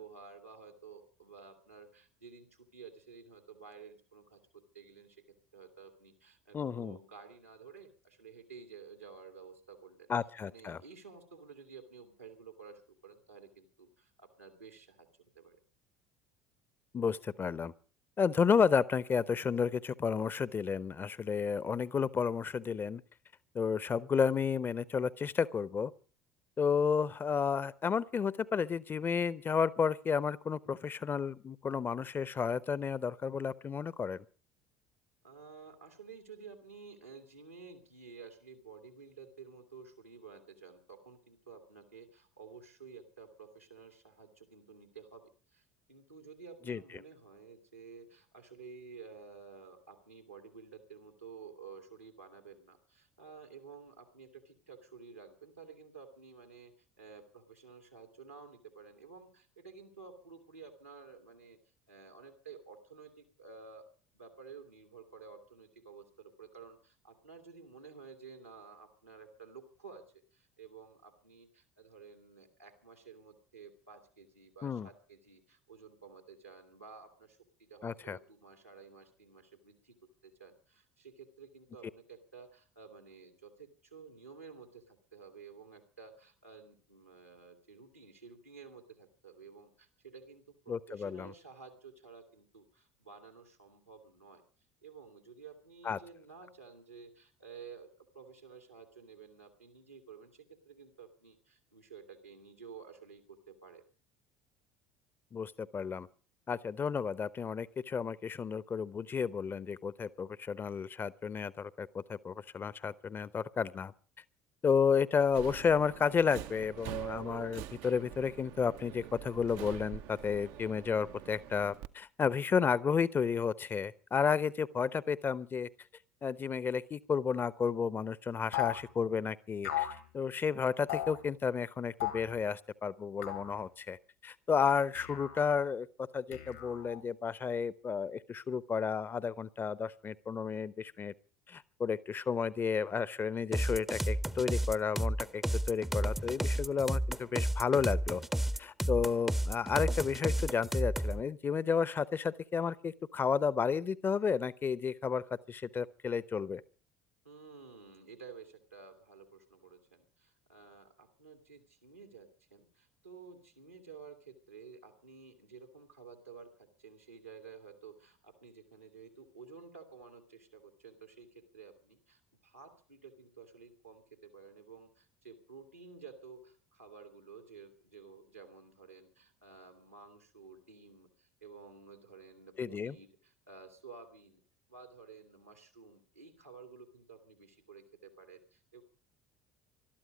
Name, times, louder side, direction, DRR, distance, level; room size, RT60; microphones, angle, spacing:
voice 1, 0.0-4.4 4.7-5.2 5.5-10.1 10.4-15.6 35.2-61.6 61.9-63.9 64.1-70.0 70.3-77.4 77.7-80.0 80.2-94.4 94.8-103.8 157.2-184.4 184.7-188.8, right 5 dB, 90° right, 5 dB, 2.4 m, -53 dB
voice 2, 6.5-7.0 10.1-10.8 16.9-17.7 18.2-23.0 23.5-25.9 26.6-34.2 46.7-46.8 74.6-74.9 77.8-78.2 90.7-91.3 95.8-96.0 105.3-106.1 106.5-113.9 114.6-125.7 126.2-129.9 130.1-134.0 134.2-141.1 141.5-148.2 148.6-156.6 182.6-183.0, left 6 dB, 30° left, 19 dB, 0.9 m, -32 dB
Subway metro underground, 115.2-121.9, right 14 dB, 55° right, 0.8 m, -45 dB
sound 1, 128.5-128.9 129.6-130.0 130.9-131.2 132.0-132.3 133.2-133.5 134.9-135.5 136.3-137.0, left 13 dB, 75° left, 2.2 m, -36 dB
sound 2, 143.5-151.2, right 1 dB, 5° right, 0.8 m, -32 dB
20.5 x 13.0 x 5.2 m, 0.41 s
figure-of-eight pair, 60°, 7 cm